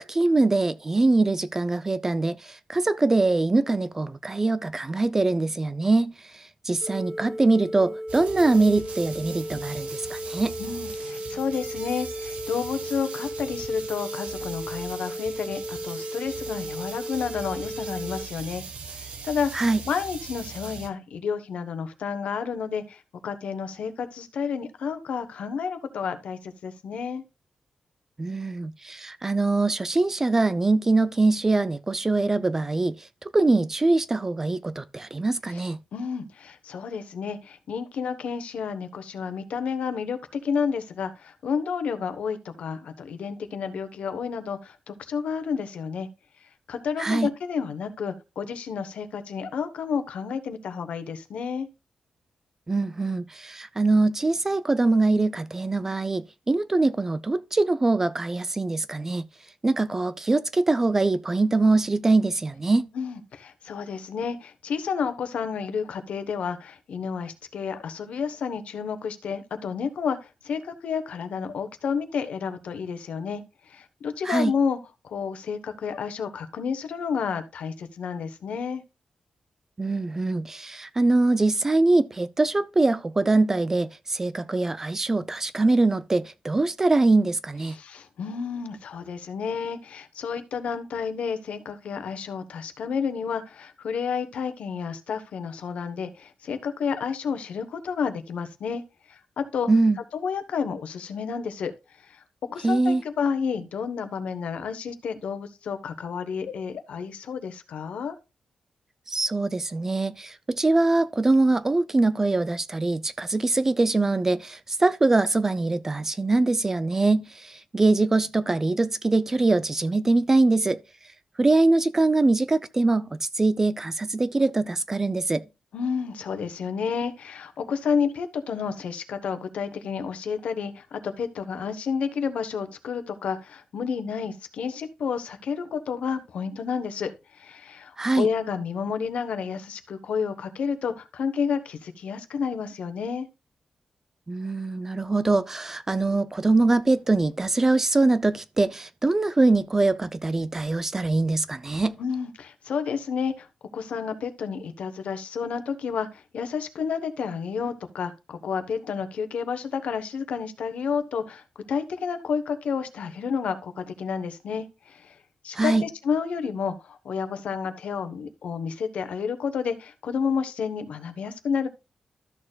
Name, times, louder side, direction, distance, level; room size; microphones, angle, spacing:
voice 1, 0.0-10.5 19.5-19.8 28.2-33.0 33.2-35.8 47.0-47.3 52.7-59.2 59.6-62.9 74.2-74.5 79.8-87.8 99.7-100.0 102.6-103.0 109.1-120.8 121.4-125.4 138.0-138.3 144.3-152.0 165.5-165.9, right 2 dB, 20° right, 0.4 m, -23 dB
sound 1, 6.8-18.2, equal, ahead, 1.1 m, -35 dB
Drive Clip, 8.1-20.9, right 5 dB, 70° right, 1.3 m, -40 dB
voice 2, 10.3-18.6 18.9-27.2 35.5-35.6 35.9-46.1 46.7-51.7 62.9-74.8 75.0-78.8 87.7-98.8 99.1-99.7 100.1-101.7 102.0-108.2 125.7-143.3 152.0-153.5 153.7-165.2 165.4-171.7, left 6 dB, 75° left, 1.1 m, -30 dB
13.0 x 6.6 x 2.3 m
wide cardioid pair, 160°, 2 cm